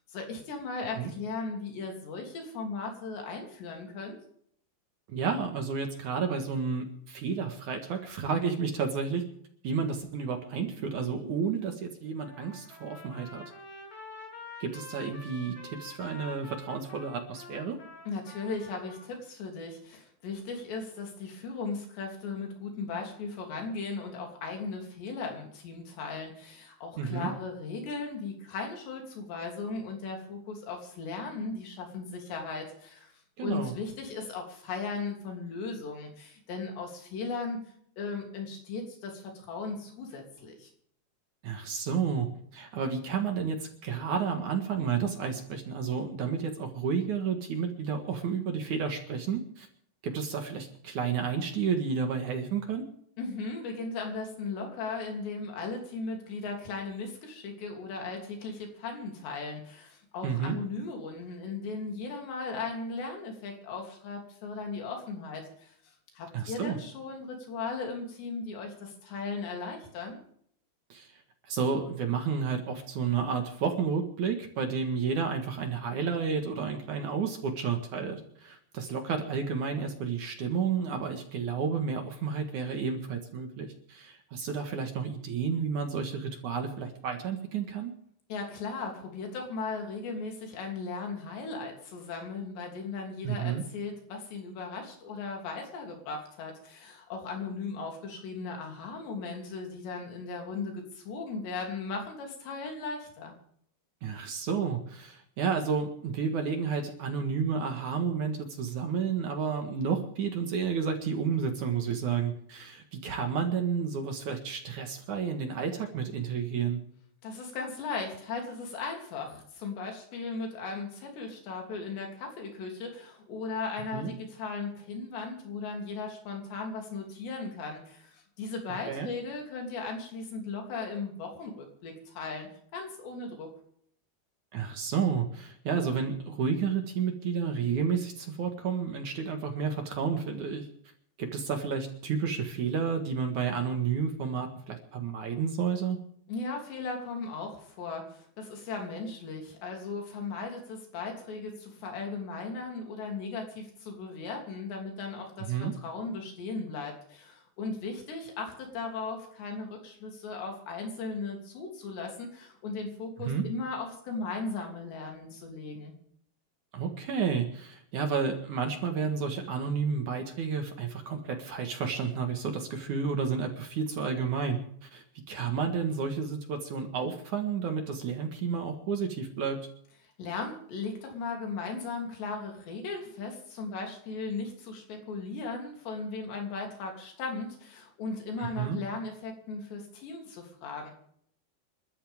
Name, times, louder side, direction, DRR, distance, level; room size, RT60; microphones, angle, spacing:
voice 1, 0.1-4.2 18.1-33.1 33.4-37.7 38.0-40.7 53.2-65.8 66.2-70.2 88.3-103.3 117.2-133.5 146.3-155.6 155.8-165.9 180.2-190.9, left 4 dB, 85° left, 2 dB, 5.3 m, -37 dB
voice 2, 5.1-9.2 9.6-13.4 14.6-17.8 27.0-27.3 33.4-33.7 41.4-49.7 50.0-52.8 60.2-60.6 66.3-66.8 70.9-71.1 71.5-87.9 93.2-93.6 104.0-116.8 123.9-124.1 128.9-129.1 134.5-140.7 141.2-146.0 155.4-155.7 163.2-163.4 166.7-179.6 188.4-188.8, right 6 dB, 55° right, 4 dB, 2.5 m, -31 dB
Trumpet, 12.2-19.1, left 3 dB, 45° left, 5.1 m, -47 dB
28.5 x 13.0 x 3.6 m, 0.65 s
omnidirectional pair, 4.8 m